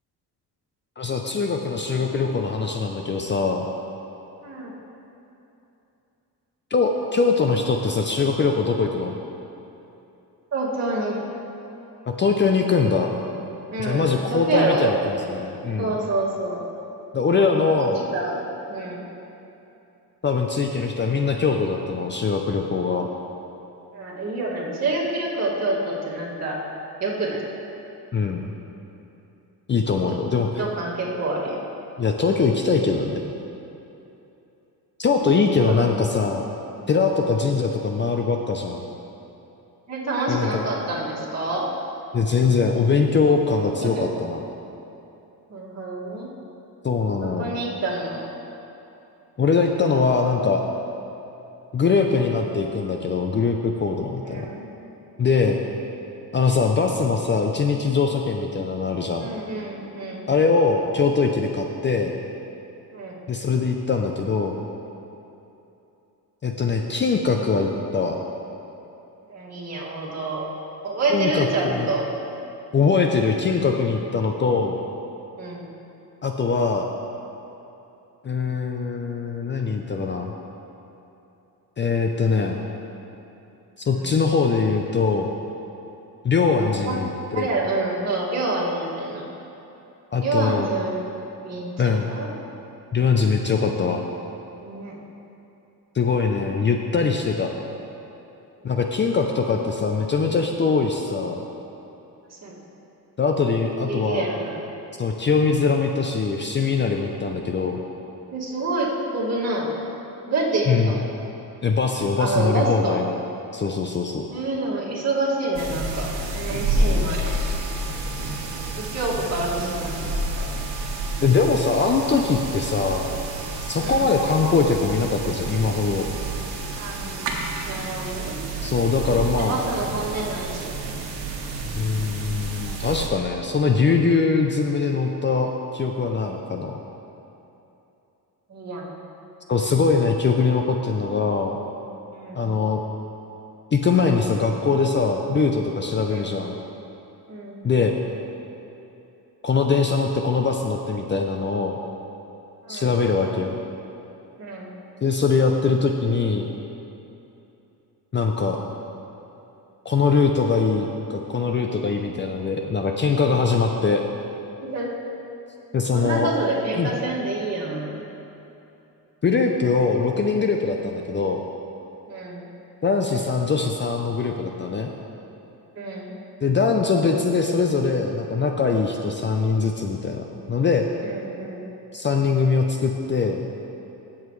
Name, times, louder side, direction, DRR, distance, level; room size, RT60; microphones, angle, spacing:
voice 1, 1.0-3.7 6.7-9.1 12.1-13.1 13.8-15.9 17.1-18.0 20.2-23.1 28.1-28.4 29.7-30.5 32.0-33.2 35.0-36.4 36.9-38.9 40.3-40.7 42.1-44.4 46.8-47.6 49.4-50.6 51.7-54.5 55.2-55.6 56.3-59.3 60.3-62.1 63.3-64.6 66.4-68.2 71.1-71.9 72.7-74.8 76.2-76.9 78.2-80.3 81.8-82.6 83.8-85.3 86.2-87.5 90.1-90.7 91.8-92.1 92.9-94.0 95.9-97.5 98.6-101.4 103.2-104.3 105.0-107.8 110.7-110.9 111.6-113.2 113.5-114.3 121.2-123.1 123.6-126.1 128.6-129.6 131.7-136.8 139.5-141.6 142.3-142.8 143.7-146.5 147.6-148.0 149.4-151.8 152.7-153.5 155.0-156.5 158.1-158.6 159.8-164.0 165.7-166.3 166.8-166.9 169.2-171.4 172.8-174.9 176.4-180.9 181.9-183.5, left 5 dB, 30° left, 3 dB, 0.5 m, -22 dB
voice 2, 10.5-11.1 13.7-14.9 15.8-16.6 17.8-18.4 18.7-19.1 23.9-26.5 27.0-27.4 30.1-30.2 30.6-31.6 35.6-35.8 39.9-41.7 43.8-44.1 45.5-46.3 47.2-48.3 54.2-54.7 59.2-60.3 62.9-63.2 69.3-70.5 70.8-72.1 75.4-75.7 83.9-84.2 86.8-87.0 87.3-89.3 90.2-90.9 91.4-92.3 94.6-94.9 98.6-98.7 102.3-102.6 103.8-104.5 108.3-109.7 110.3-111.1 112.2-113.0 114.3-116.1 116.3-117.3 118.8-120.7 123.7-124.0 126.7-127.3 127.6-128.3 129.4-130.7 138.5-138.9 142.1-142.5 146.1-146.4 147.3-147.6 152.6-153.0 154.4-154.7 164.6-164.9 165.9-168.0 172.1-172.5 175.8-176.1 181.0-181.7, right 2 dB, 40° right, -5 dB, 2.2 m, -27 dB
sound 1, 115.5-133.1, right 2 dB, 85° right, 1.4 m, -29 dB
16.0 x 7.2 x 3.2 m, 2.9 s
cardioid pair, 115°, 38 cm